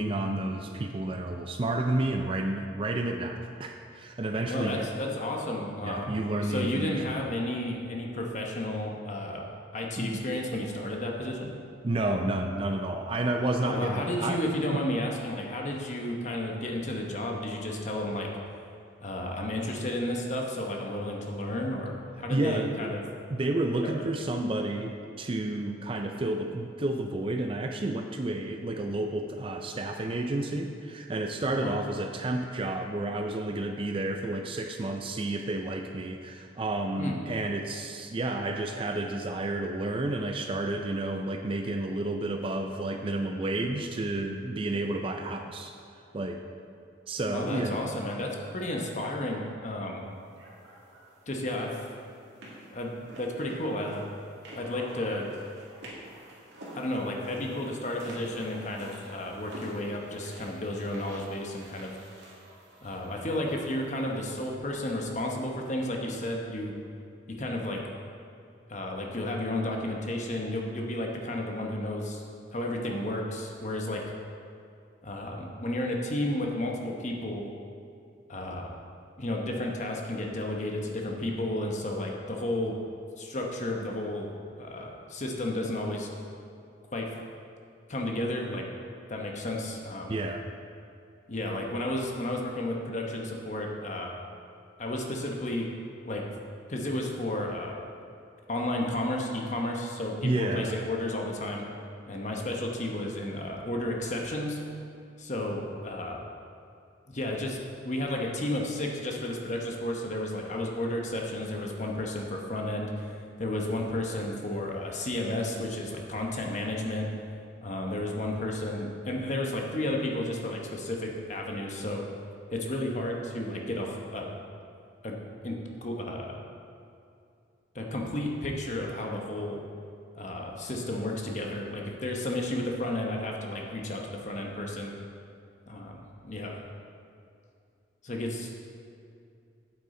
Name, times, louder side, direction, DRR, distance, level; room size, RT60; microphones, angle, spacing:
voice 1, 0.0-4.9 5.8-7.2 10.0-10.2 11.8-14.4 14.7-14.8 22.3-23.0 23.3-45.7 46.1-46.4 47.1-47.8 90.1-90.4 100.2-100.8, right 2 dB, 25° right, 4 dB, 0.4 m, -31 dB
voice 2, 4.5-9.5 9.7-11.5 13.6-18.3 19.0-23.0 23.8-23.9 31.6-31.7 37.0-37.2 47.3-50.0 51.3-51.9 52.7-54.0 54.5-55.3 56.7-61.9 62.8-66.7 67.3-67.9 68.7-72.2 72.5-74.1 75.0-77.5 78.3-78.7 79.2-82.8 83.2-84.3 84.6-86.1 86.9-87.1 87.9-88.6 89.1-90.1 91.3-94.1 94.8-95.7 96.0-96.2 96.7-97.8 98.5-101.6 102.1-104.6 105.2-106.2 107.1-117.1 117.6-122.0 122.5-124.3 125.0-125.2 125.4-126.4 127.7-129.6 130.1-134.9 135.7-136.6 138.0-138.5, left 1 dB, 35° left, 1 dB, 0.9 m, -32 dB
sound 1, 50.4-64.4, right 1 dB, 65° right, 2.0 m, -48 dB
8.3 x 8.3 x 3.8 m, 2.5 s
head